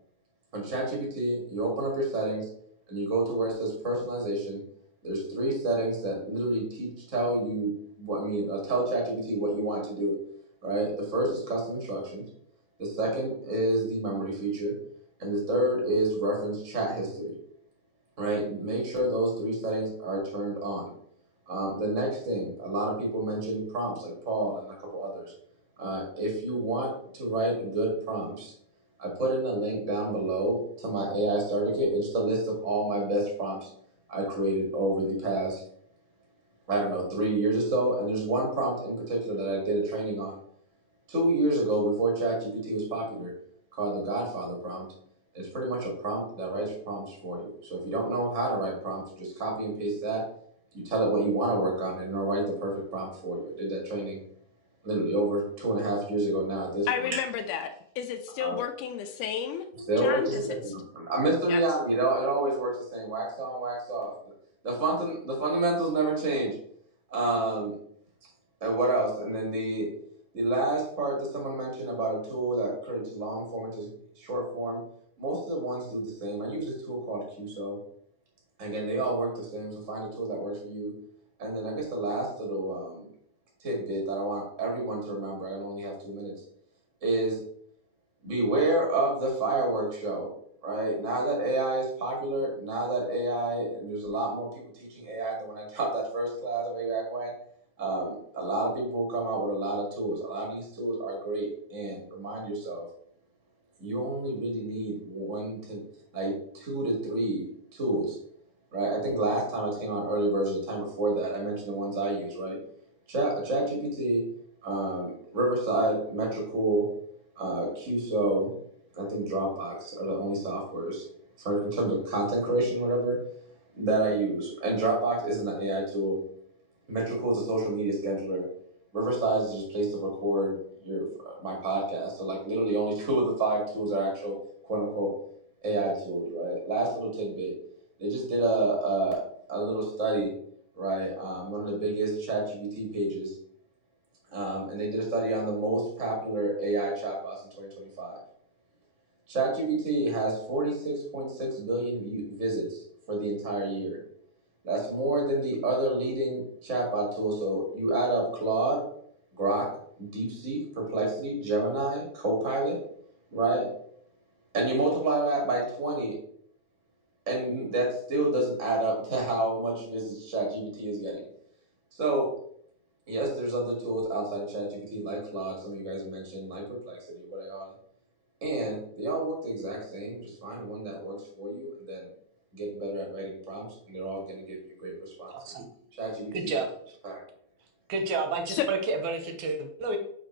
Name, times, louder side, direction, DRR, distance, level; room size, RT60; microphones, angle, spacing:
voice 1, 0.5-2.5 2.9-4.6 5.0-7.7 8.0-10.2 10.6-12.2 12.8-14.7 15.2-17.4 18.2-20.9 21.5-25.3 25.8-28.5 29.0-33.7 34.1-35.6 36.7-40.4 41.1-43.3 43.7-44.9 45.3-50.2 50.8-54.2 54.8-57.2 58.4-58.6 59.9-64.1 64.6-66.6 67.1-67.7 68.6-69.9 70.3-74.8 75.2-77.8 78.6-80.9 81.4-83.1 83.6-86.3 87.0-87.4 88.2-90.3 90.6-97.3 97.8-102.8 103.8-105.8 106.1-107.4 107.7-108.2 108.7-112.5 113.1-114.2 114.6-116.8 117.4-118.5 118.9-121.1 121.4-123.2 123.7-126.2 126.9-128.4 128.9-130.5 130.8-134.3 134.7-135.1 135.6-137.5 138.0-139.2 139.5-140.3 140.8-143.3 144.3-148.2 149.3-154.0 154.6-158.8 159.4-159.7 160.0-162.8 163.3-163.7 164.5-166.1 167.3-171.3 171.9-172.3 173.1-177.7 178.4-182.1 182.5-185.5 186.0-186.5 187.0-187.2, right 2 dB, 30° right, -1 dB, 1.5 m, -29 dB
voice 2, 56.9-57.7 58.0-59.6 60.0-60.6 61.5-61.6 188.5-188.7, left 9 dB, 80° left, 5 dB, 1.9 m, -31 dB
voice 3, 185.3-185.6 186.3-186.7 187.9-190.0, right 3 dB, 70° right, 6 dB, 2.0 m, -30 dB
5.1 x 5.0 x 4.4 m, 0.63 s
omnidirectional pair, 4.0 m